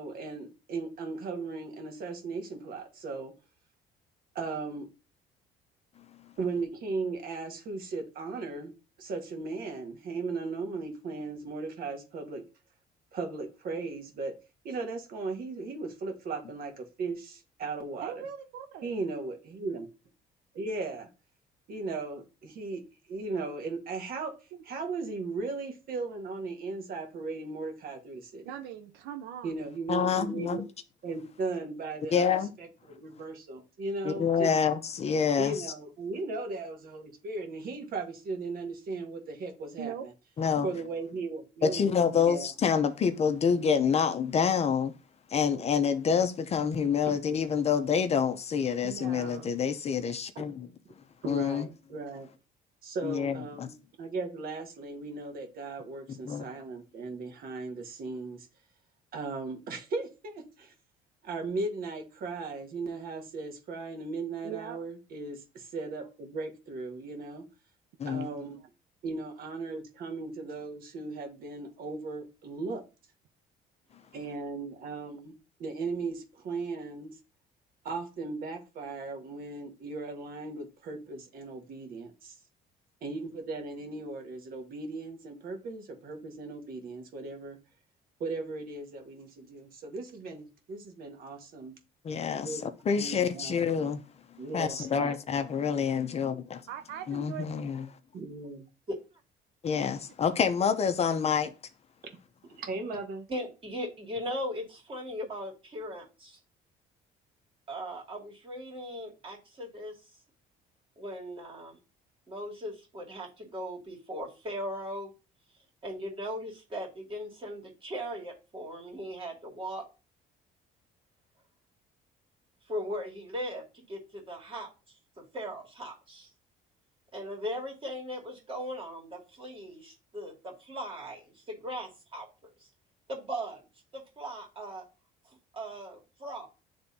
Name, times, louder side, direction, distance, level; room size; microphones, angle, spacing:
voice 1, 0.0-3.3 4.3-4.9 6.4-8.7 9.0-12.4 13.1-14.3 14.6-18.2 18.8-19.9 20.5-21.1 21.7-22.8 23.1-24.3 24.7-28.5 29.4-30.6 31.0-34.6 35.4-40.1 40.6-42.5 51.2-52.3 52.8-58.5 59.1-60.7 61.2-67.5 68.0-68.6 69.0-72.8 74.1-75.3 75.6-77.1 77.8-82.3 83.0-87.6 88.2-91.8 92.4-92.6 93.0-93.6 94.4-95.1 98.1-98.7 102.5-103.2, right 3 dB, 60° right, 1.5 m, -37 dB
voice 2, 18.0-18.9 24.5-24.6 28.4-29.5 39.8-40.1 48.8-49.5 64.4-64.8 95.0-95.5 96.7-97.4, right 9 dB, 85° right, 0.6 m, -41 dB
voice 3, 29.9-30.6 32.1-32.5 34.0-35.6 40.4-40.7 41.6-44.9 45.3-50.7 51.3-51.7 53.0-53.7 56.3-56.4 68.0-68.3 92.0-94.0 94.5-96.6 97.1-97.9 99.6-101.5, left 6 dB, 40° left, 0.6 m, -27 dB
voice 4, 103.3-106.4 107.7-110.0 111.0-111.8 112.3-115.1 115.8-119.8 122.7-126.3 127.1-132.3 132.6-132.7 133.1-133.6 133.9-134.8 135.3-136.5, equal, 30° right, 2.4 m, -38 dB
10.0 x 3.4 x 2.7 m
cardioid pair, 110°, 17 cm